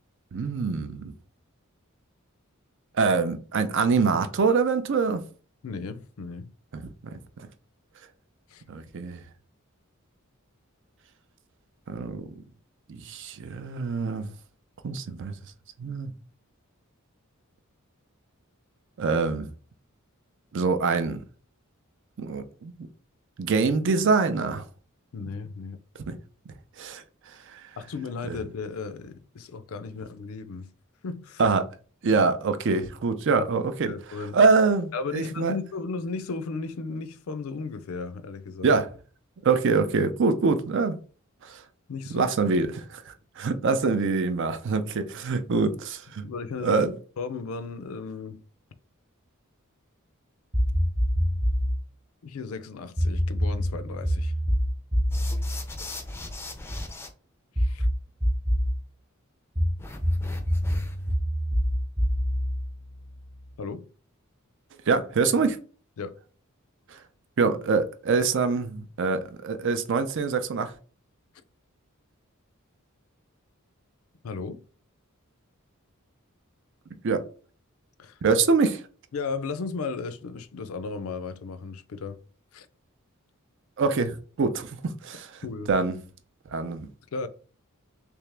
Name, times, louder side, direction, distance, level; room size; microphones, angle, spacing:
voice 1, 0.3-1.1 3.0-5.2 7.0-7.5 8.7-9.2 11.9-12.3 12.9-14.3 14.8-15.3 15.8-16.1 19.0-19.5 20.5-21.2 22.2-22.7 23.4-24.6 26.1-26.2 26.5-27.0 27.5-27.6 31.4-31.7 32.0-33.9 34.3-35.5 38.6-38.9 39.4-41.0 41.4-41.6 42.1-46.3 46.6-46.9 64.9-65.6 66.9-67.0 67.4-70.7 77.0-77.3 78.2-78.8 83.8-85.3 85.7-85.9 86.5-86.9, right 4 dB, 60° right, 0.5 m, -25 dB
voice 2, 5.6-6.5 8.5-8.6 25.1-25.8 27.8-30.7 31.0-31.4 33.4-33.5 33.9-34.4 34.9-38.8 41.9-42.3 46.2-46.9 47.2-48.4 52.2-54.3 57.6-57.9 63.6-63.8 66.0-66.2 74.2-74.6 78.0-78.2 79.1-82.2 82.5-82.7 85.4-85.7 87.1-87.3, left 4 dB, 75° left, 0.4 m, -35 dB
sound 1, 50.5-51.8 53.0-56.7 57.6-58.8 59.6-63.5, equal, 20° right, 0.8 m, -26 dB
sound 2, 55.1-57.1 59.8-61.1, left 2 dB, 10° left, 0.4 m, -39 dB
3.4 x 2.9 x 3.3 m
head